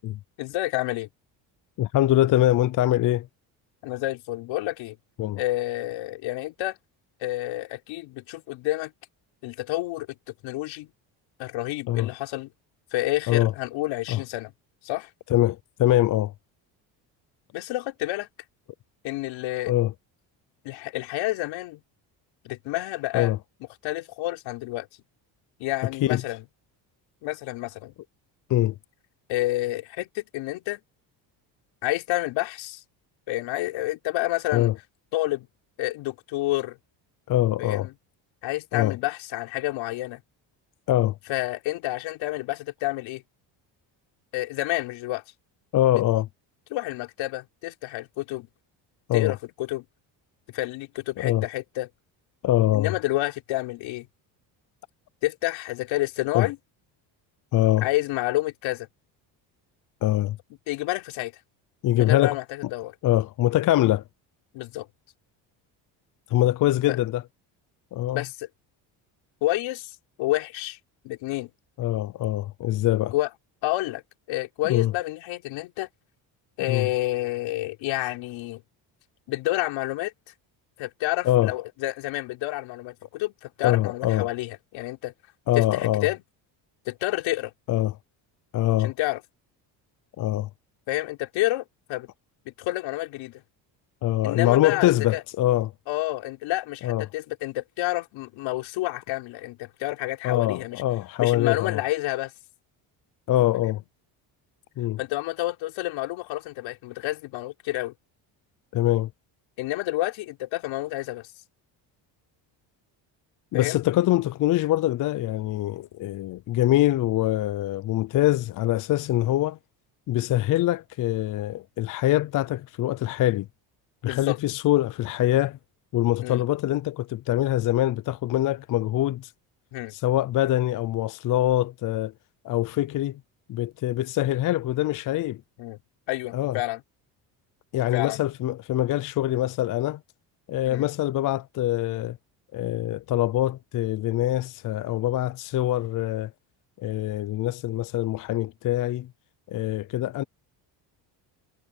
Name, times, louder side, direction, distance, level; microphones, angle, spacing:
voice 1, 0.4-1.1 3.8-5.0 5.4-6.8 7.2-8.9 9.4-10.1 10.4-10.9 11.4-12.5 12.9-14.5 14.8-15.1 17.5-18.3 19.0-19.7 20.6-21.8 22.4-23.3 23.8-24.9 25.6-26.4 27.2-27.9 29.3-30.8 31.8-32.8 33.3-34.7 35.1-35.5 35.8-36.8 37.6-37.9 38.4-40.2 41.3-43.2 44.3-45.2 46.7-48.5 49.1-49.8 50.5-51.9 52.7-54.1 55.2-56.6 57.8-58.9 60.7-61.3 62.0-62.9 64.5-64.9 66.9-67.0 68.1-68.5 69.4-70.8 71.0-71.5 73.1-73.3 73.6-74.0 74.3-75.9 76.6-78.6 79.3-80.1 80.8-85.1 85.6-86.2 86.9-87.5 88.8-89.2 90.9-91.6 91.9-92.1 92.4-93.4 94.2-95.2 95.9-100.8 101.2-102.3 105.0-107.9 109.6-111.3 113.5-113.8 124.0-124.4 126.2-126.4 129.7-129.9 135.6-135.8 136.1-136.8 137.9-138.2 140.6-140.8, left 17 dB, 85° left, 4.7 m, -29 dB
voice 2, 1.8-3.3 5.2-5.4 11.9-12.1 13.3-13.5 14.1-14.2 15.3-16.3 19.7-19.9 23.1-23.4 26.0-26.2 28.5-28.8 34.5-34.7 37.3-37.9 38.7-39.0 40.9-41.2 45.7-46.3 49.1-49.4 51.2-51.5 52.4-52.9 56.3-56.5 57.5-57.9 60.0-60.4 61.8-62.4 63.0-64.0 66.3-67.2 67.9-68.2 71.8-73.1 74.6-74.9 76.7-76.9 81.2-81.5 83.6-84.3 85.5-86.1 87.7-88.0 88.5-88.9 90.2-90.5 94.0-95.7 96.8-97.1 100.2-101.8 103.3-103.8 104.8-105.0 108.7-109.1 113.5-119.6 120.1-123.5 124.0-125.6 125.9-129.3 129.9-132.1 132.4-133.2 133.5-135.4 136.3-136.6 137.7-140.0 140.5-142.2 142.5-146.3 146.8-149.1 149.5-150.2, left 14 dB, 45° left, 0.5 m, -23 dB
cardioid pair, 120°, 44 cm